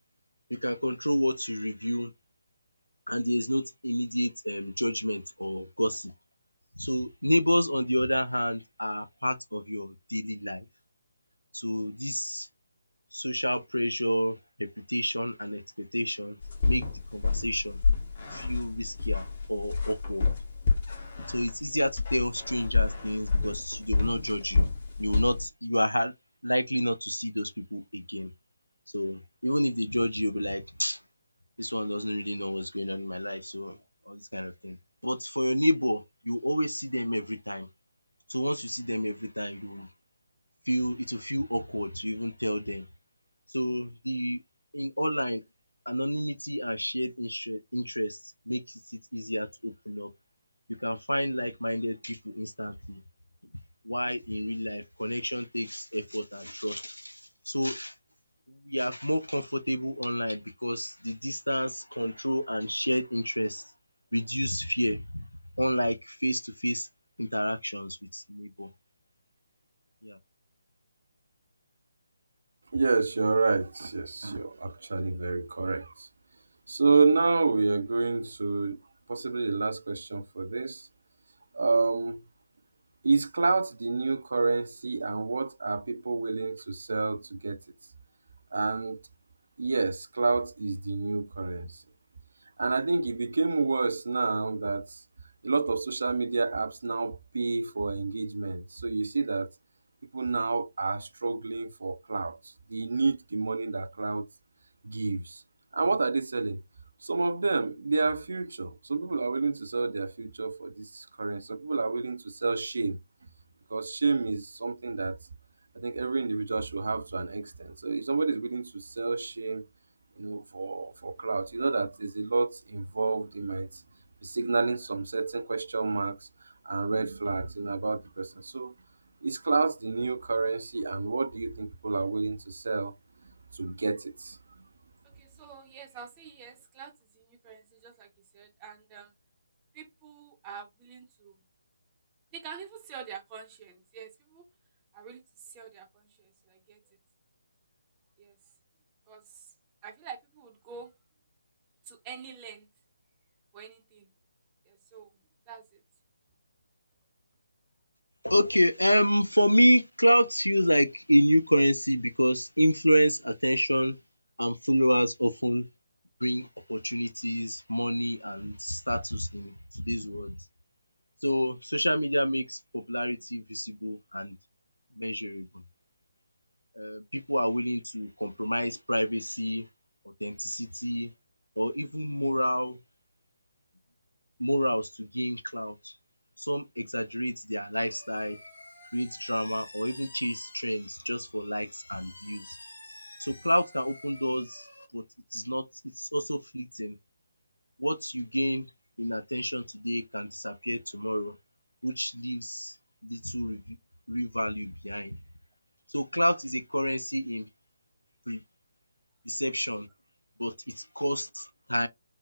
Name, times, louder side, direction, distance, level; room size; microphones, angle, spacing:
voice 1, 0.5-2.1 3.1-6.1 6.8-10.6 11.5-12.5 13.1-16.4 16.7-16.9 17.1-17.8 18.3-20.3 21.3-24.7 25.0-26.1 26.4-28.3 28.9-31.0 31.6-33.8 34.1-34.8 35.0-37.7 38.3-39.9 40.7-42.9 43.5-44.4 44.7-45.4 45.9-48.2 48.5-50.1 50.8-53.0 53.8-57.2 57.5-57.9 58.7-63.7 64.1-65.3 65.6-66.9 67.2-68.7 70.0-70.2 158.2-164.0 164.4-165.7 166.2-170.4 171.2-174.4 175.0-175.5 176.8-179.7 180.2-181.1 181.6-182.8 184.4-185.9 186.4-188.4 188.9-192.6 193.2-194.7 194.9-195.0 195.3-195.7 196.0-197.0 197.8-198.7 199.0-201.3 201.8-202.8 203.0-203.8 204.1-205.2 205.9-207.5 208.3-208.4 209.3-209.9 210.4-211.9, equal, 90° left, 0.4 m, -29 dB
sound 1, 16.4-25.5, left 4 dB, 40° left, 1.0 m, -29 dB
voice 2, 72.7-76.1 76.7-78.8 79.1-80.9 81.5-82.2 83.0-87.6 88.5-89.0 89.6-91.8 92.6-95.0 95.4-99.5 100.1-104.3 104.8-105.4 105.7-106.6 107.0-113.0 113.7-115.2 115.8-119.6 120.2-123.8 124.2-126.2 126.6-128.7 129.2-132.9 133.5-134.4, right 3 dB, 60° right, 0.4 m, -29 dB
voice 3, 135.0-139.1 139.7-141.4 142.3-144.5 144.9-146.8 148.2-148.4 149.1-149.5 149.8-150.9 151.9-152.7 153.5-154.1 154.7-155.1 155.5-155.8, right 6 dB, 15° right, 0.6 m, -47 dB
sound 2, 187.7-194.8, left 1 dB, 65° left, 1.9 m, -51 dB
3.6 x 2.0 x 2.4 m
figure-of-eight pair, 145°, 0 cm